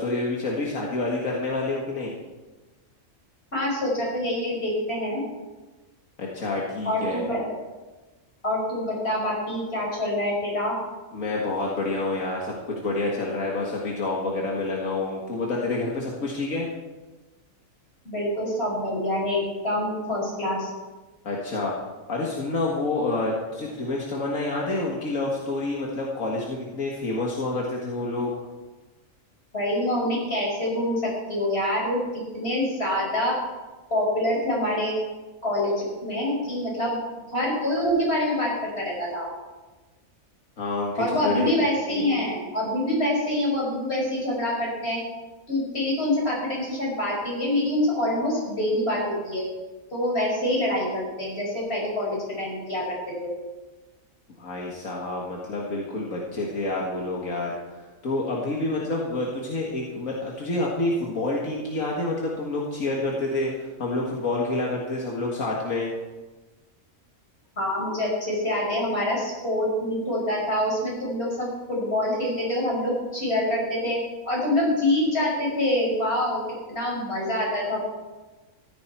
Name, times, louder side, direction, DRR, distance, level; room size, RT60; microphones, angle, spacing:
voice 1, 0.0-2.1 6.2-7.2 11.1-16.7 21.2-21.7 22.1-28.3 40.6-41.6 54.4-65.9, left 2 dB, 80° left, -3 dB, 2.2 m, -28 dB
voice 2, 3.5-5.2 6.8-7.4 8.4-10.8 18.0-20.7 29.5-30.9 31.3-33.3 33.9-34.9 35.4-37.0 37.3-39.3 41.0-45.0 45.5-49.4 49.9-52.8 53.2-53.3 67.6-74.0 74.3-76.4 76.7-77.8, left 1 dB, 50° left, -4 dB, 5.8 m, -26 dB
15.0 x 13.5 x 4.6 m, 1.2 s
omnidirectional pair, 1.4 m